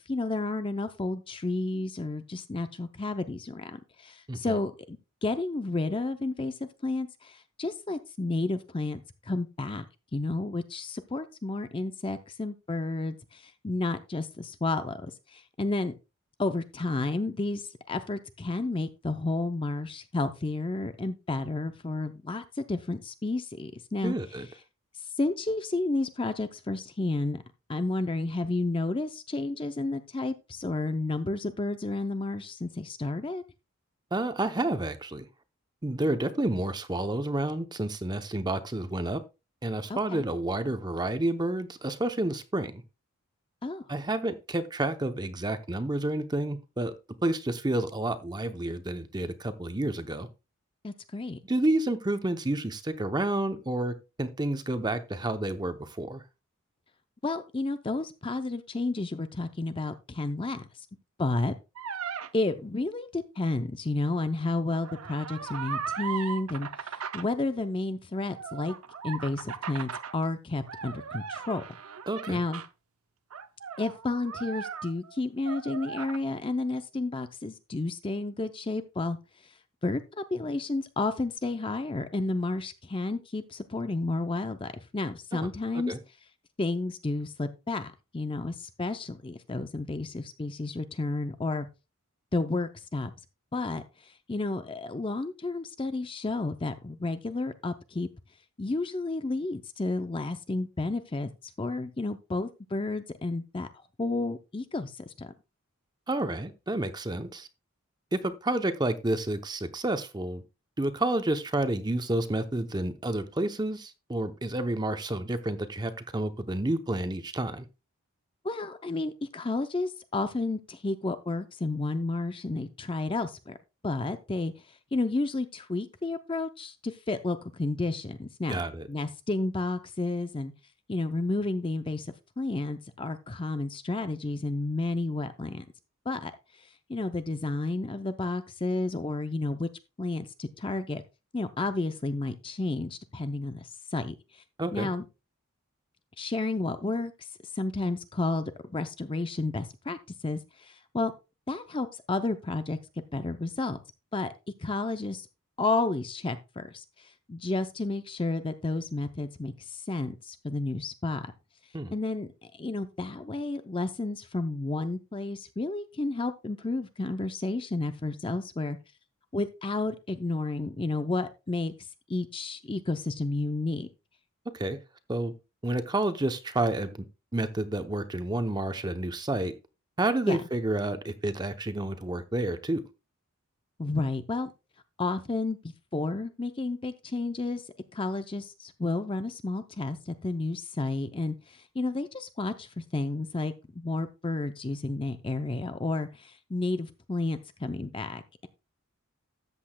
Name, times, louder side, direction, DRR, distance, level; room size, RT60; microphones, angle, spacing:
voice 1, 0.0-9.9 10.1-15.9 16.4-24.1 25.2-27.4 27.7-33.4 39.9-40.2 43.6-43.8 50.8-51.4 57.2-60.9 61.2-61.5 62.3-68.7 69.0-71.6 72.3-72.6 73.8-79.2 79.4-79.5 79.8-85.9 86.6-91.7 92.3-93.1 93.5-98.1 98.6-101.3 101.6-103.7 104.0-105.3 118.4-123.6 123.8-128.6 128.9-130.5 130.9-135.6 136.1-139.7 140.0-141.0 141.3-144.4 144.7-145.0 146.2-150.0 150.2-151.1 151.5-152.8 153.1-153.8 154.1-154.3 154.6-155.3 155.6-161.3 161.9-162.3 162.5-168.8 169.3-171.7 172.1-173.9 180.3-180.4 183.8-184.5 185.0-187.6 187.9-198.5, left 2 dB, 25° left, 10 dB, 0.4 m, -31 dB
voice 2, 24.0-24.5 34.1-35.3 35.8-39.2 39.6-42.8 43.9-46.9 47.2-50.3 51.5-56.2 72.1-72.4 85.3-85.5 85.9-86.0 106.1-107.5 108.1-110.4 110.8-117.7 128.5-128.9 144.6-144.9 161.7-161.9 174.5-174.8 175.1-175.3 175.6-177.0 177.3-179.5 180.0-182.8, right 1 dB, 20° right, 10 dB, 0.7 m, -30 dB
sound 1, 61.8-62.3 64.7-67.3 68.3-70.1 70.7-72.7 73.3-75.2 75.4-76.2, right 7 dB, 80° right, 0.6 m, -37 dB
13.0 x 8.4 x 2.2 m, 0.27 s
head